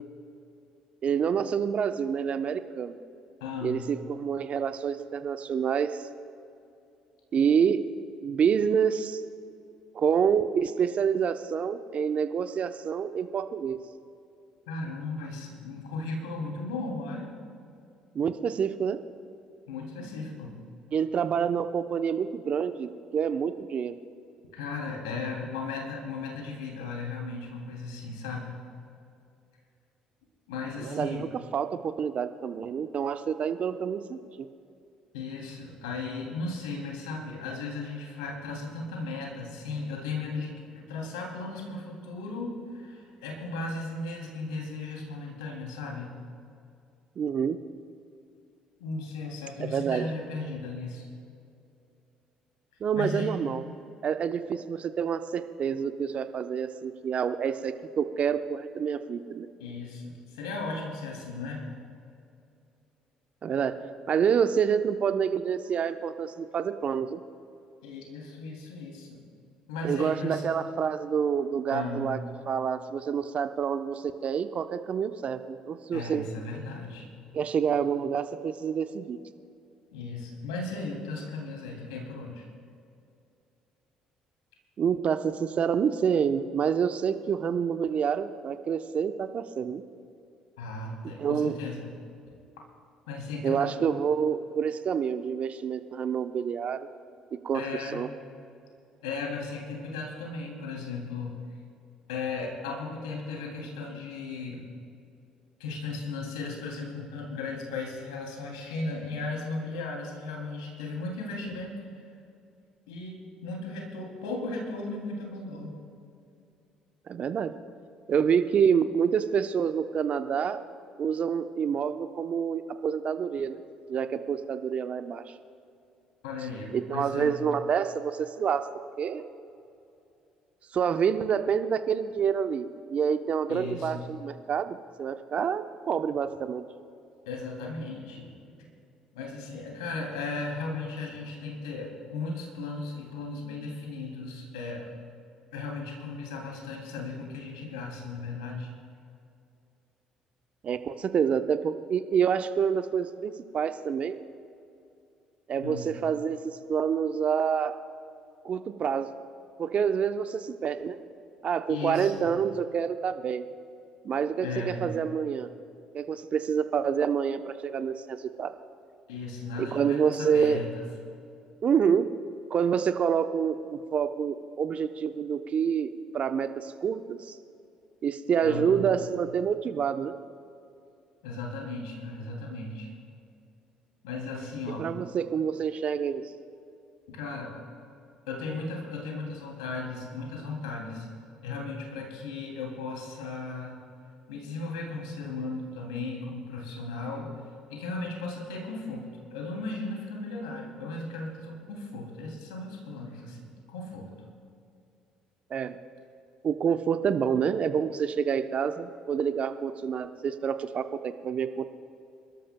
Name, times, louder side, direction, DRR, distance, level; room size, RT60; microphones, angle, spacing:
voice 1, 1.0-3.0 3.6-6.0 7.3-7.8 8.2-9.2 9.9-13.8 18.1-19.0 20.9-24.0 30.8-34.5 47.2-47.6 49.6-50.1 52.8-53.6 54.0-59.5 63.4-63.8 64.1-67.2 69.8-72.2 72.5-76.3 77.3-79.2 84.8-89.8 91.0-91.6 93.4-96.9 97.4-97.6 97.9-98.1 117.1-117.5 118.1-120.6 121.0-123.6 123.9-125.3 126.7-128.6 129.0-129.3 130.7-136.6 150.6-154.2 155.5-157.7 158.4-159.1 159.6-161.0 161.4-163.4 164.0-165.5 165.9-168.5 169.6-170.6 171.6-172.1 172.5-177.4 178.0-180.2 184.8-186.2 205.5-205.8 206.4-211.7, right 7 dB, 50° right, 9 dB, 0.8 m, -27 dB
voice 2, 3.4-3.8 14.7-17.3 19.7-20.6 24.5-28.6 30.5-31.2 35.1-46.2 48.8-51.1 52.9-53.4 59.6-61.7 67.8-69.2 69.7-70.4 71.7-72.1 75.9-77.1 79.9-82.4 90.6-91.9 93.1-93.9 97.5-98.1 99.0-101.3 102.1-104.6 105.6-111.7 112.9-115.8 126.2-127.4 133.5-134.1 137.3-138.3 139.1-144.9 145.5-148.7 155.6-155.8 161.7-162.2 164.4-164.9 169.1-170.7 178.4-178.8 181.2-182.9 184.0-184.9 187.1-187.5 188.3-191.1 191.4-193.7 194.3-197.3 197.7-199.0 199.3-204.0, left 3 dB, 80° left, 0 dB, 2.8 m, -36 dB
27.5 x 13.0 x 2.3 m, 2.6 s
hypercardioid pair, 50°, 3 cm